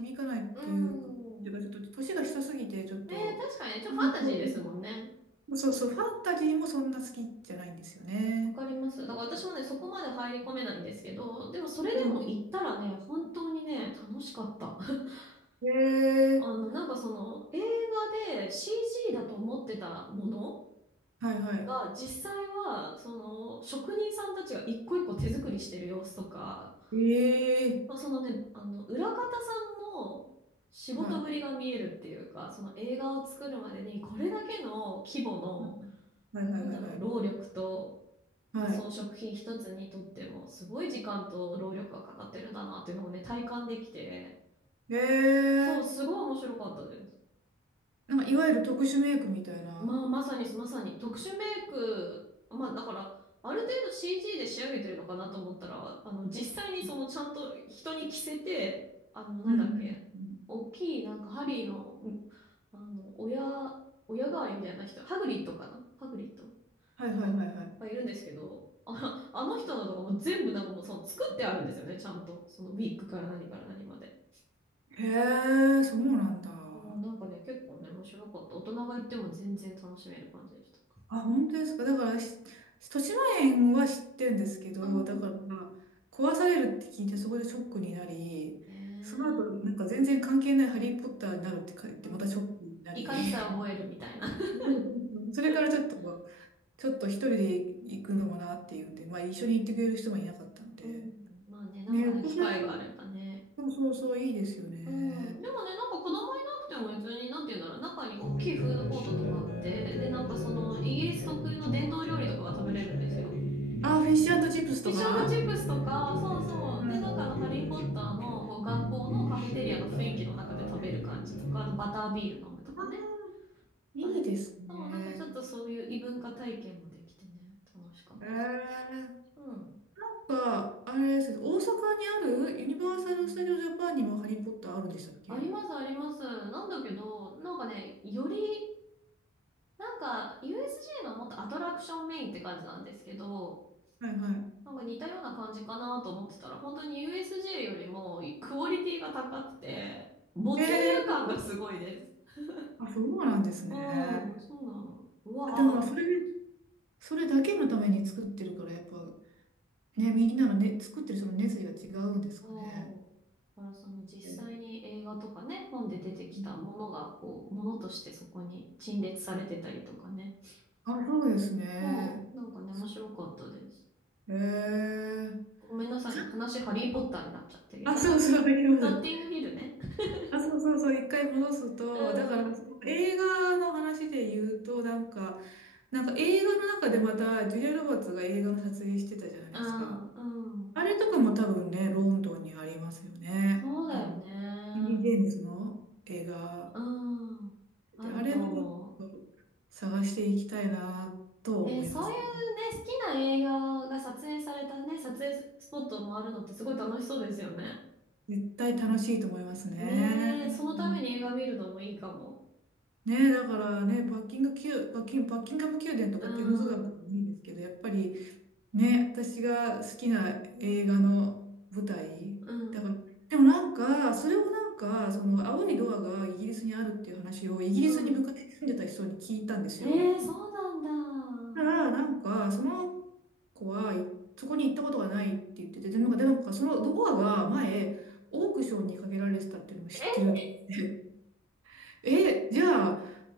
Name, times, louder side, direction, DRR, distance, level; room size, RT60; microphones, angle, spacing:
voice 1, 0.0-1.0 1.4-3.3 3.9-4.6 5.5-8.5 11.9-12.2 15.6-16.5 21.2-21.7 26.9-27.8 31.0-31.2 35.6-35.7 36.3-37.0 38.5-38.8 44.9-45.8 48.1-49.9 59.4-59.9 60.1-60.4 67.0-67.7 75.0-76.9 81.1-82.7 82.9-85.7 86.1-88.5 89.0-93.5 94.6-96.5 96.8-101.1 101.9-102.8 103.6-105.3 113.8-115.3 116.7-117.1 122.8-123.3 123.9-125.3 128.2-129.2 130.0-135.4 144.0-144.5 150.6-151.2 152.8-154.3 155.5-156.3 157.0-159.1 160.0-162.9 164.2-164.5 166.3-166.4 170.9-172.2 174.3-175.4 176.1-176.2 176.9-177.1 177.8-179.0 180.3-182.6 182.8-189.9 190.8-193.6 193.9-194.2 194.7-195.8 196.1-196.7 198.0-198.7 199.1-199.2 199.8-201.1 201.4-202.0 202.3-202.4 208.3-211.0 213.1-218.3 218.7-221.3 221.7-222.4 222.7-223.0 223.3-228.3 228.6-230.0 231.5-232.9 233.6-234.1 234.4-238.0 238.3-240.4 240.7-241.0 241.7-243.2, right 2 dB, 70° right, 5 dB, 0.5 m, -30 dB
voice 2, 0.5-1.5 3.1-5.1 8.5-15.4 16.4-20.5 21.6-26.9 27.9-30.2 30.7-35.7 36.6-37.9 38.6-44.3 45.7-47.1 49.8-52.2 52.5-53.1 53.4-58.8 59.1-59.7 60.5-62.4 62.7-63.7 64.1-66.5 67.8-68.6 68.9-74.0 76.7-80.5 84.8-85.3 88.7-89.4 92.0-92.4 92.9-94.7 95.5-95.6 100.8-103.4 104.9-113.3 114.8-123.0 124.0-124.2 124.7-128.0 129.4-129.8 132.8-133.5 135.3-138.6 139.8-143.6 144.7-150.0 150.4-152.7 153.7-155.8 162.4-163.1 163.6-170.6 171.8-173.8 175.7-177.4 177.7-178.1 178.8-180.4 181.9-182.5 189.5-190.7 193.6-194.9 196.7-197.5 198.0-198.9 201.7-205.4 205.7-207.7 209.8-212.3 216.2-216.9 222.5-222.9 227.8-228.2 229.8-231.7 237.7-237.8 239.9-240.4, equal, 10° right, -4 dB, 0.4 m, -37 dB
sound 1, 108.2-114.7 115.1-118.4 118.7-121.8, equal, 50° left, 0.6 m, -34 dB
2.9 x 2.4 x 2.6 m, 0.76 s
head